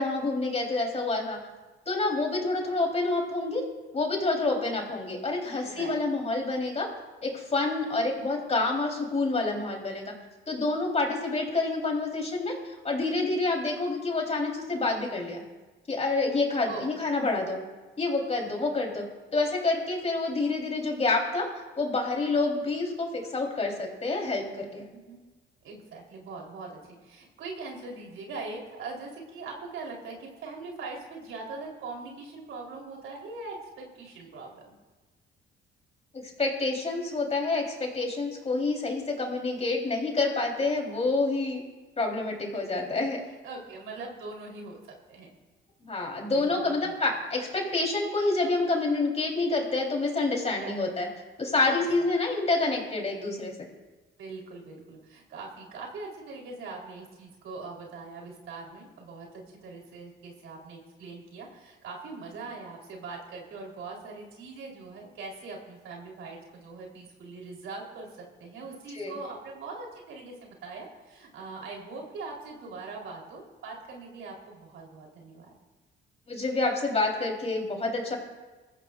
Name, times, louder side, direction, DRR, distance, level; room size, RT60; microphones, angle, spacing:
voice 1, 0.0-1.4 1.8-3.6 3.9-6.9 7.2-10.1 10.5-15.4 15.9-17.6 18.0-19.0 19.3-21.5 21.8-24.9 36.4-41.6 42.0-43.2 45.8-51.1 51.4-53.5 68.9-69.1 76.3-78.2, left 3 dB, 30° left, 0 dB, 3.5 m, -28 dB
voice 2, 5.6-6.0 16.6-16.9 24.9-25.2 25.6-34.6 42.7-43.0 43.3-44.8 45.1-45.3 46.2-47.0 50.5-50.8 51.6-52.1 54.2-75.5, right 3 dB, 85° right, 0 dB, 3.5 m, -42 dB
22.0 x 15.0 x 2.4 m, 1.3 s
cardioid pair, 90°, 20 cm